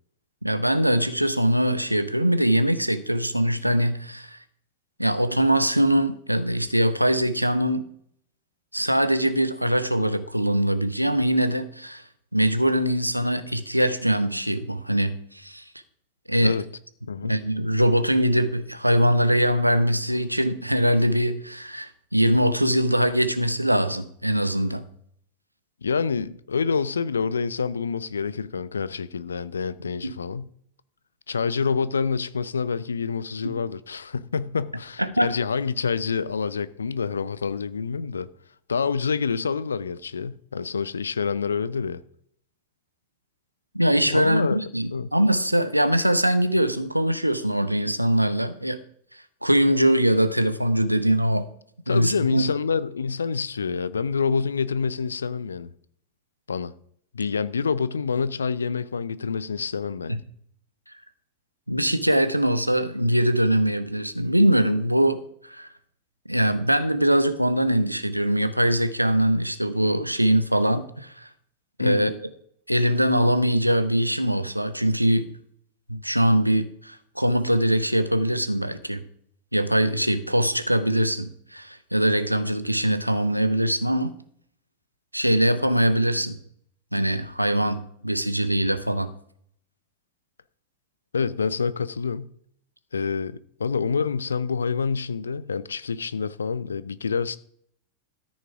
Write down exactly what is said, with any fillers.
Ya, ben de açıkçası onu şey yapıyorum. Bir de yemek sektörü sonuçta, hani, ya, otomasyonun ya da, işte, yapay zekânın sadece bir araç olarak kullanılabileceği ama yine de mecburen insana ihtiyaç duyan bir şey bu. Hani, eee, Evet. Hı hı. yani, robotun gidip hayvanlara yem vermesi için herhâlde bir yirmi otuz yıl daha geçmesi lazım en azından. Yani öyle olsa bile orada insan bulunması gerekir kanka her şekilde. Yani denetleyici falan. Çaycı robotların da çıkmasına belki bir yirmi otuz yıl vardır. Gerçi hangi çaycı alacak bunu da robot alacak bilmiyorum da. Daha ucuza geliyorsa alırlar gerçi ya. Yani sonuçta işverenler öyledir ya. Ya, işveren Ama öyle değil hı, ama se ya, mesela sen gidiyorsun, konuşuyorsun orada insanlarla. Ya, kuyumcu ya da telefoncu dediğin o tabii canım hırsızın. insanlar insan istiyor ya. Ben bir robotun getirmesini istemem yani bana. Bir, yani bir robotun bana çay yemek falan getirmesini istemem ben. Bir şikayetin olsa geri dönemeyebilirsin. Bilmiyorum, bu yani ben de birazcık ondan endişe ediyorum. Yapay zekanın işte bu şeyin falan Hı hı. e, elimden alamayacağı bir işim olsa. Çünkü şu an bir komutla direkt şey yapabilirsin belki. Yapay şey post çıkabilirsin. Ya da reklamcılık işini tamamlayabilirsin ama şeyle yapamayabilirsin. Hani hayvan besiciliğiyle falan. Evet ben sana katılıyorum. Ee, valla umarım sen bu hayvan işinde yani çiftlik işinde falan e, bir girersin.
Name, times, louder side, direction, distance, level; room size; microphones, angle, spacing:
voice 1, 0.4-4.4 5.0-7.8 8.7-12.0 12.3-15.6 16.3-16.6 17.2-24.8 30.0-30.1 35.0-35.3 43.7-48.8 49.4-51.5 51.9-52.4 60.1-60.2 61.7-65.2 65.4-65.7 66.3-71.3 71.8-72.1 72.7-75.3 75.9-79.0 79.5-84.1 85.1-86.4 86.9-89.1, equal, 90° right, 0.8 m, -22 dB
voice 2, 25.8-30.5 31.3-38.3 38.7-42.0 44.1-44.6 44.9-45.1 51.9-55.7 56.5-56.7 57.1-60.2 71.8-72.2 91.1-92.3 92.9-97.4, left 5 dB, 70° left, 0.5 m, -27 dB
13.5 x 6.3 x 4.8 m
figure-of-eight pair, 90°, 0 cm